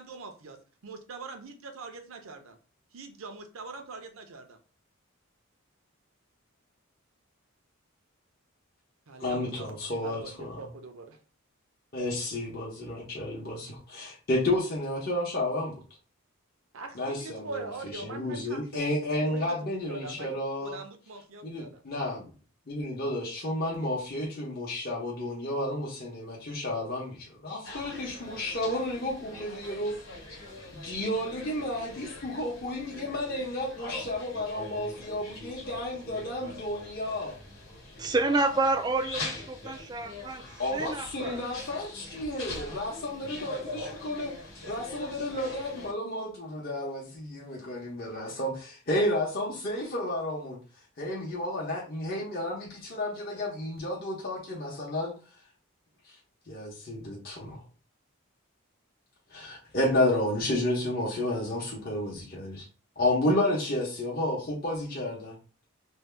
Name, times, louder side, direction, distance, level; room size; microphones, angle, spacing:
voice 1, 0.0-2.6 2.9-4.6 9.1-9.7 10.0-11.2 16.7-18.6 19.2-20.3 20.6-21.8, right 3 dB, 75° right, 0.6 m, -42 dB
voice 2, 9.2-10.6 11.9-15.7 16.9-17.5 18.0-20.8 21.4-22.3 22.7-30.3 30.7-37.4 40.6-44.3 44.7-50.6 51.0-55.1 56.5-57.6 59.3-62.7 63.0-64.4 64.6-65.3, left 1 dB, 45° left, 0.8 m, -31 dB
sound 1, 27.6-45.9, left 2 dB, 75° left, 1.1 m, -43 dB
voice 3, 38.0-40.4 40.7-41.5, right 3 dB, 20° right, 0.3 m, -29 dB
2.7 x 2.2 x 3.3 m
head